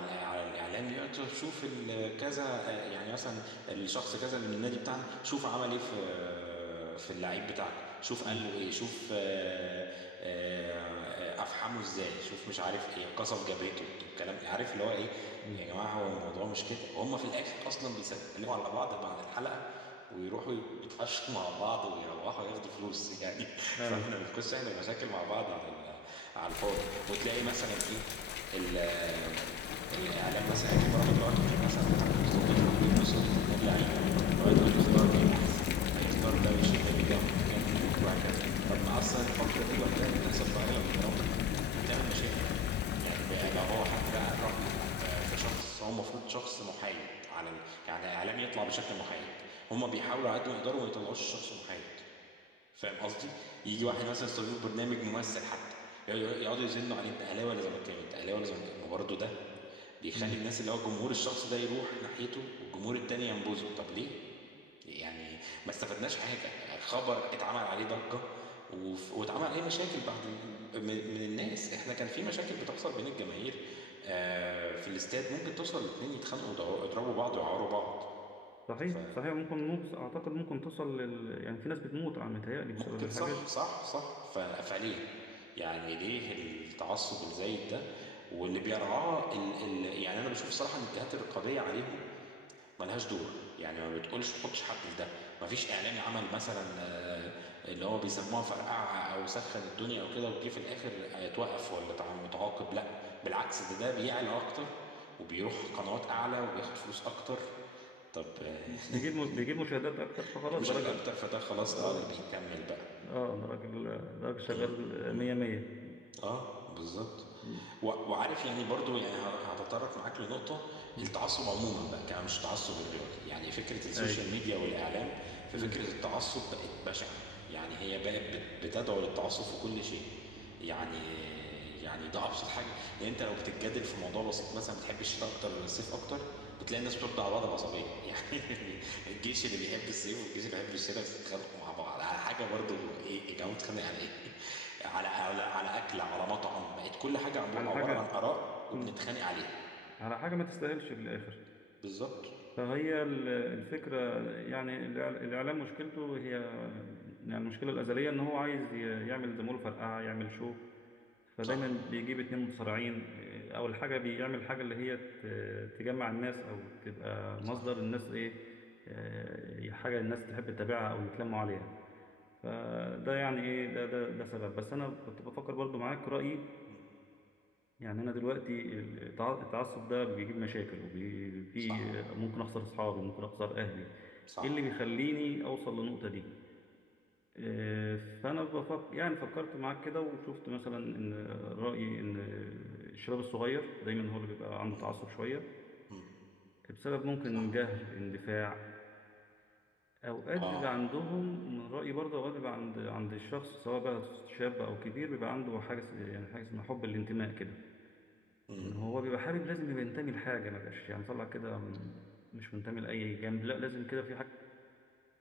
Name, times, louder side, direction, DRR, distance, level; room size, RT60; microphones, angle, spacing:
voice 1, 0.0-20.6 20.9-28.0 28.5-29.4 29.9-35.7 35.9-42.3 43.0-51.9 52.7-59.3 59.7-64.2 64.8-77.9 78.9-79.1 82.7-109.1 110.1-113.1 114.5-114.7 115.1-115.3 116.1-117.1 117.3-127.2 127.5-144.1 144.4-148.4 148.7-149.6 151.8-152.3 161.4-161.6 167.5-167.7 181.6-181.8 184.3-184.5 194.7-194.8 195.9-196.0 197.3-197.5 200.3-200.7 208.5-208.7, right 2 dB, 25° right, 1 dB, 1.7 m, -38 dB
Thunder / Rain, 26.5-45.6, left 10 dB, 60° left, 0.5 m, -31 dB
voice 2, 78.7-83.4 108.4-111.0 111.7-112.1 113.0-116.0 117.4-117.7 121.0-121.1 123.9-124.2 125.5-125.7 147.6-148.0 148.7-148.9 150.0-151.4 152.6-160.6 161.4-171.7 172.4-176.5 177.8-186.3 187.3-195.5 196.7-198.6 200.0-207.6 208.6-212.0 212.3-214.2, left 2 dB, 10° left, 6 dB, 0.7 m, -39 dB
sound 1, 120.8-139.5, right 2 dB, 85° right, 2.7 m, -51 dB
17.0 x 13.5 x 5.0 m, 2.6 s
cardioid pair, 90°, 20 cm